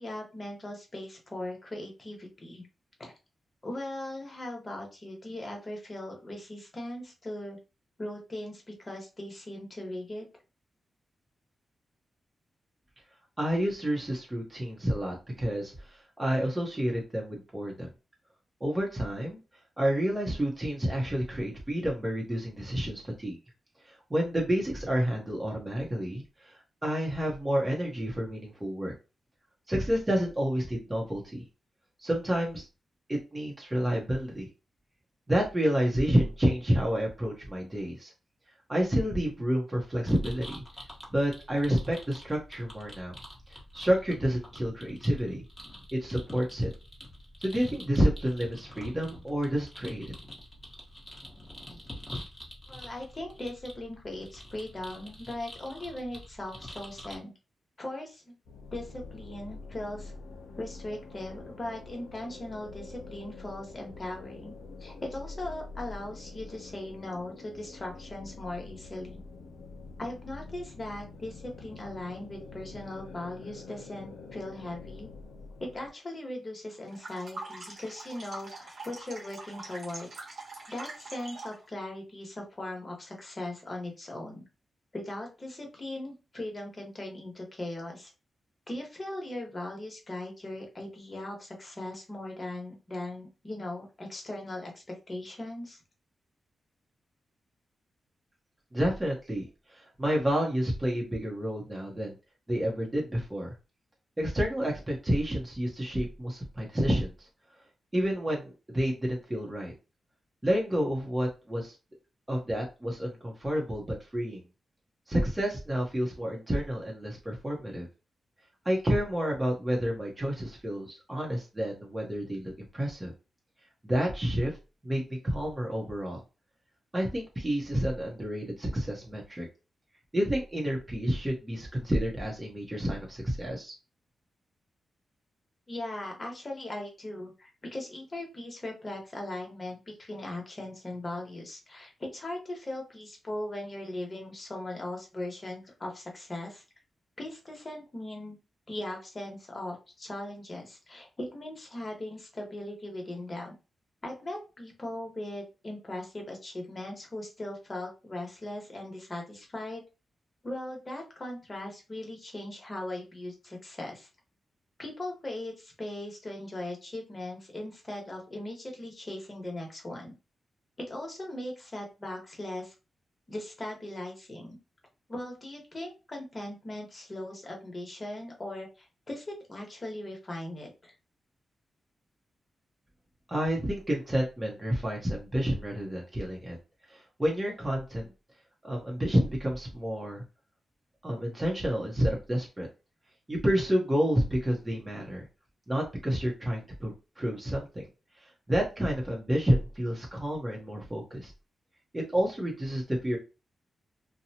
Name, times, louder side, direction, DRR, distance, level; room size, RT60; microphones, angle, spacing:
voice 1, 0.0-2.6 3.0-3.1 3.6-7.6 8.0-10.3 52.7-57.3 57.8-58.3 58.7-60.1 60.6-64.5 64.8-69.2 70.0-75.1 75.6-80.1 80.7-84.5 84.9-88.1 88.7-95.8 135.7-146.6 147.2-148.4 148.7-153.6 154.0-159.8 160.4-164.1 164.8-170.1 170.8-172.7 173.3-174.6 175.1-180.9, left 1 dB, 35° left, 1 dB, 1.2 m, -39 dB
voice 2, 13.4-17.9 18.6-19.4 19.8-23.4 23.9-28.9 29.7-31.4 32.0-32.7 33.1-34.5 35.3-38.1 38.7-40.6 41.1-43.2 43.7-45.4 45.9-46.7 47.4-50.0 98.7-99.4 99.7-102.1 102.5-103.5 104.2-107.3 107.9-109.7 110.4-111.7 112.3-114.4 115.1-117.9 118.6-123.1 123.8-124.6 124.8-126.2 126.9-129.5 130.1-133.7 183.3-186.6 186.9-188.1 188.6-190.2 191.0-192.7 193.3-195.2 195.7-197.9 198.2-201.3 201.9-203.2, equal, 20° right, -2 dB, 0.8 m, -29 dB
sound 1, 40.0-57.2, left 1 dB, 15° left, 1.2 m, -47 dB
sound 2, 58.5-75.9, left 3 dB, 85° left, 0.5 m, -46 dB
sound 3, 76.9-81.7, right 2 dB, 60° right, 1.1 m, -44 dB
2.8 x 2.2 x 2.8 m, 0.29 s
cardioid pair, 75°, 0 cm